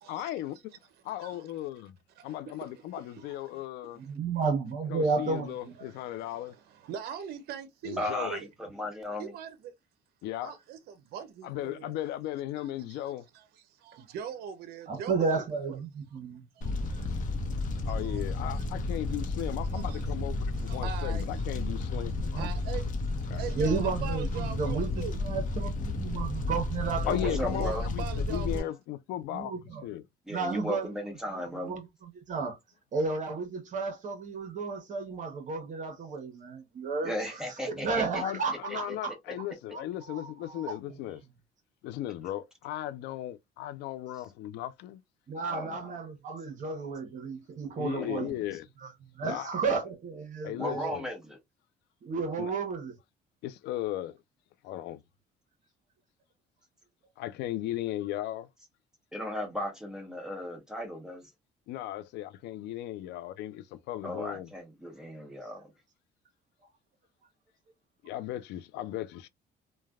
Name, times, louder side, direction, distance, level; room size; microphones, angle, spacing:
voice 1, 0.1-0.7 1.0-2.0 2.2-4.0 4.9-6.6 7.8-8.4 10.2-10.5 11.4-13.3 17.8-22.5 23.3-23.4 27.1-30.0 38.2-41.2 41.8-45.0 47.7-48.7 49.2-49.6 50.4-51.1 52.4-52.5 53.4-54.2 54.6-55.0 57.2-58.5 61.7-64.5 68.0-69.3, left 13 dB, 85° left, 0.4 m, -36 dB
voice 2, 2.2-3.6 5.8-8.5 9.2-9.7 10.4-11.9 12.6-15.8 16.6-17.1 18.0-18.2 18.5-18.6 19.7-20.0 20.7-21.3 21.9-22.1 22.3-22.9 23.2-25.2 27.5-28.7, right 8 dB, 70° right, 0.6 m, -42 dB
voice 3, 4.1-5.7 14.9-16.4 22.3-22.5 23.5-27.4 29.3-29.8 30.3-30.9 31.7-31.8 32.3-32.6 32.9-37.2 37.7-39.1 40.1-40.7 45.3-48.3 48.8-51.0 52.0-52.9, right 4 dB, 45° right, 0.9 m, -32 dB
voice 4, 8.0-9.3 27.0-27.9 30.3-31.8 37.0-38.2 38.9-39.0 45.5-45.9 48.2-48.3 49.7-49.8 50.6-51.4 59.1-61.2 64.0-65.7, left 1 dB, 5° right, 1.1 m, -36 dB
Fire, 16.6-28.6, left 2 dB, 50° left, 0.8 m, -32 dB
3.2 x 2.2 x 2.3 m
cardioid pair, 110°, 17 cm